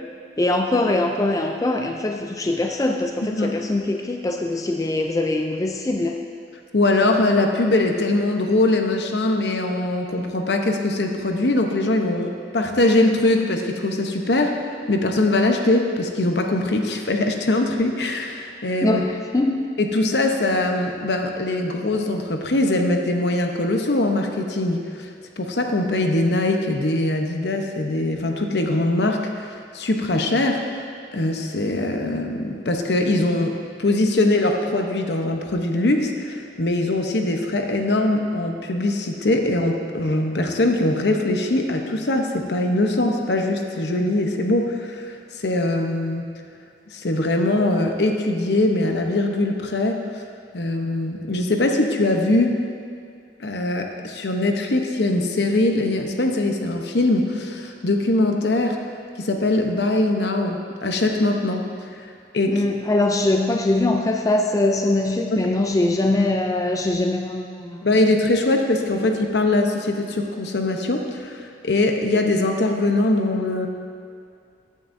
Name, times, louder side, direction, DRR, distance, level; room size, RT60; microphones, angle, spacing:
voice 1, 0.4-6.2 18.8-19.6 62.5-67.9 69.0-69.1, left 2 dB, 20° left, 3 dB, 0.4 m, -22 dB
voice 2, 6.7-14.6 14.9-19.0 19.8-25.1 25.4-30.8 31.1-46.3 46.9-50.2 50.5-52.6 53.4-58.8 59.2-61.6 62.3-62.6 65.3-65.5 67.8-73.7, left 2 dB, 70° left, 3 dB, 0.9 m, -22 dB
14.5 x 9.3 x 2.7 m, 2.3 s
head